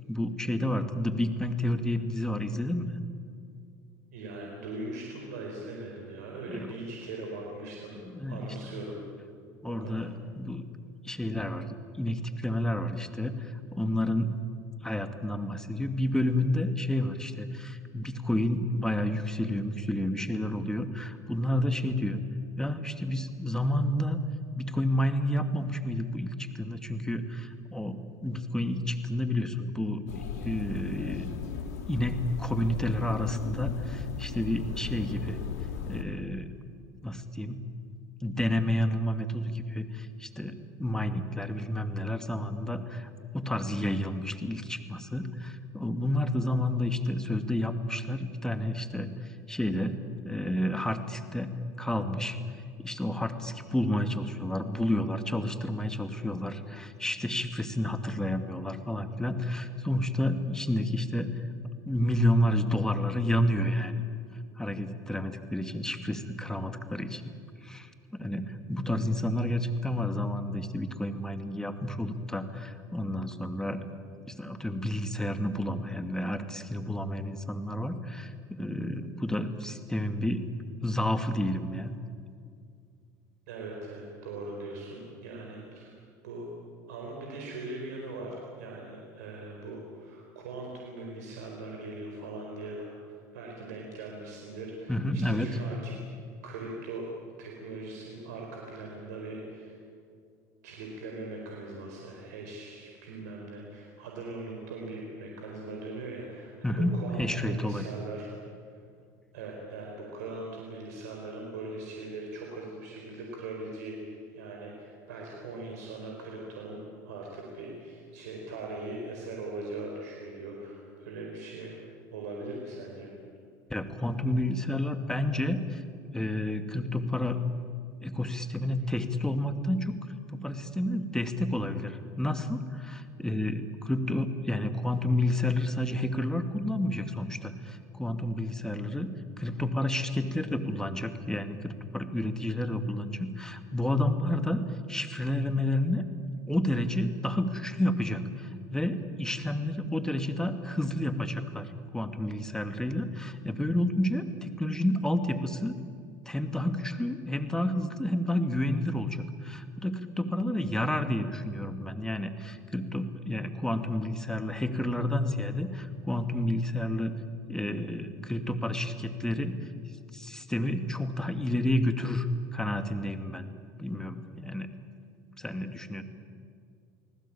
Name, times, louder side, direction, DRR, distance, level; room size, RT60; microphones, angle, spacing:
voice 1, 0.1-2.9 6.5-6.7 8.1-8.5 9.6-10.7 11.0-11.7 11.9-14.4 14.8-22.2 22.6-24.2 24.6-31.3 31.9-35.4 35.9-36.5 37.0-37.6 38.2-50.0 50.2-52.4 52.8-61.3 61.8-63.9 64.6-67.3 67.6-67.9 68.2-73.8 74.3-80.5 80.8-81.9 94.9-95.6 106.6-107.8 123.7-125.8 126.1-127.4 128.0-130.0 130.3-144.6 144.9-146.0 146.5-155.8 156.3-167.1 167.5-169.6 170.1-172.3 172.5-173.5 173.8-174.7 175.4-176.0, left 1 dB, 5° left, 7 dB, 2.5 m, -30 dB
voice 2, 4.1-8.0 8.3-9.0 9.6-10.1 83.5-85.9 86.2-86.5 86.9-95.9 96.4-97.1 97.4-99.8 100.6-108.3 108.6-108.8 109.3-121.7 122.1-123.1 128.0-128.1, right 2 dB, 85° right, 0 dB, 4.6 m, -40 dB
sound 1, 30.1-36.0, left 6 dB, 90° left, 2.4 m, -36 dB
30.0 x 19.5 x 8.9 m, 2.2 s
hypercardioid pair, 85°, 9 cm